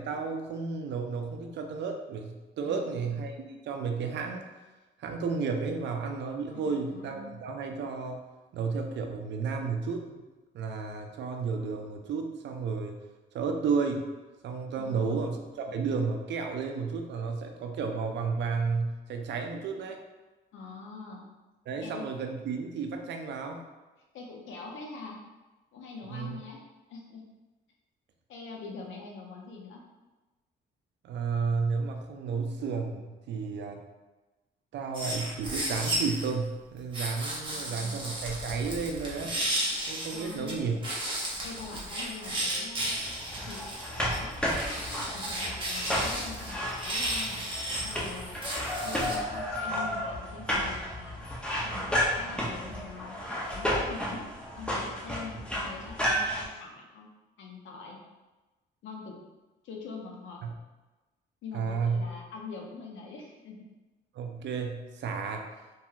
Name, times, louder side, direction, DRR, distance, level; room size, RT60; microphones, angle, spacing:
voice 1, 0.0-4.4 5.0-8.2 8.5-10.2 10.5-13.0 13.3-14.1 14.4-20.0 21.7-23.6 26.0-26.4 31.0-33.8 34.7-39.3 39.9-40.8 60.4-60.5 61.5-62.1 64.1-65.5, right 5 dB, 65° right, 4 dB, 0.5 m, -32 dB
voice 2, 2.7-3.1 6.5-7.3 14.8-15.3 20.5-21.2 21.8-22.0 24.1-25.2 25.7-26.6 26.9-27.2 28.3-29.8 37.5-38.1 40.1-40.8 41.2-42.9 43.5-43.6 43.9-47.4 47.8-48.4 48.8-51.2 51.6-53.2 53.5-54.2 54.5-57.1 57.4-58.0 58.8-59.2 59.6-60.4 61.4-63.6, left 4 dB, 75° left, 0 dB, 0.7 m, -44 dB
sound 1, 34.9-36.3 36.9-40.5 40.8-49.2, right 1 dB, 25° right, 1.0 m, -34 dB
sound 2, 42.8-56.5, equal, 5° left, 0.6 m, -32 dB
3.0 x 2.8 x 2.3 m, 1.1 s
cardioid pair, 90°, 20 cm